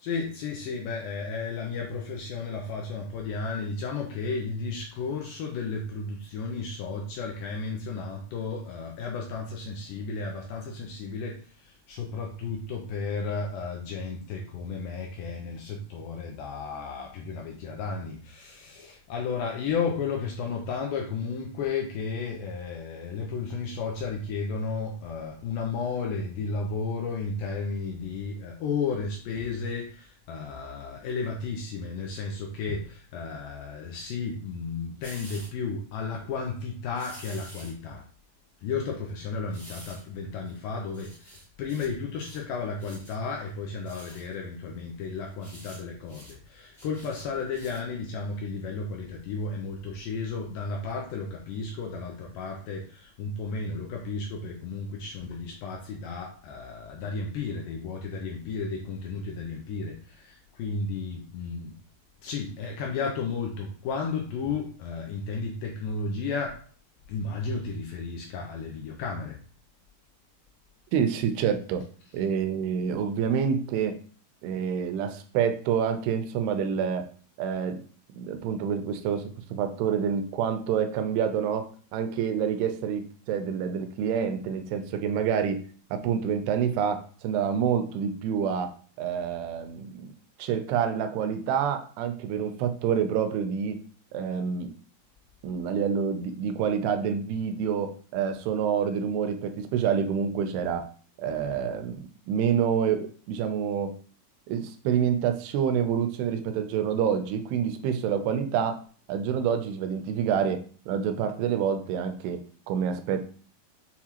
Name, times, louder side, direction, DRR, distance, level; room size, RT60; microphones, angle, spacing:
voice 1, 0.0-38.0 38.6-61.8 62.2-66.6 67.1-69.4, left 4 dB, 85° left, 0 dB, 2.0 m, -33 dB
sound 1, 35.0-35.5 36.9-37.7 39.5-40.1 40.5-40.6 40.9-41.9 42.2-42.5 42.8-43.1 43.8-44.3 45.3-45.8 46.1-46.3 46.7-47.9 48.3-48.4, right 1 dB, 30° left, 0.4 m, -48 dB
voice 2, 70.9-71.9 72.1-74.0 74.4-77.1 77.4-77.8 78.1-85.6 85.9-88.7 89.0-90.1 90.4-93.8 94.1-94.7 95.4-100.9 101.2-103.9 104.5-108.8 109.1-113.3, right 7 dB, 85° right, 8 dB, 2.6 m, -27 dB
7.0 x 2.4 x 2.8 m, 0.43 s
omnidirectional pair, 4.6 m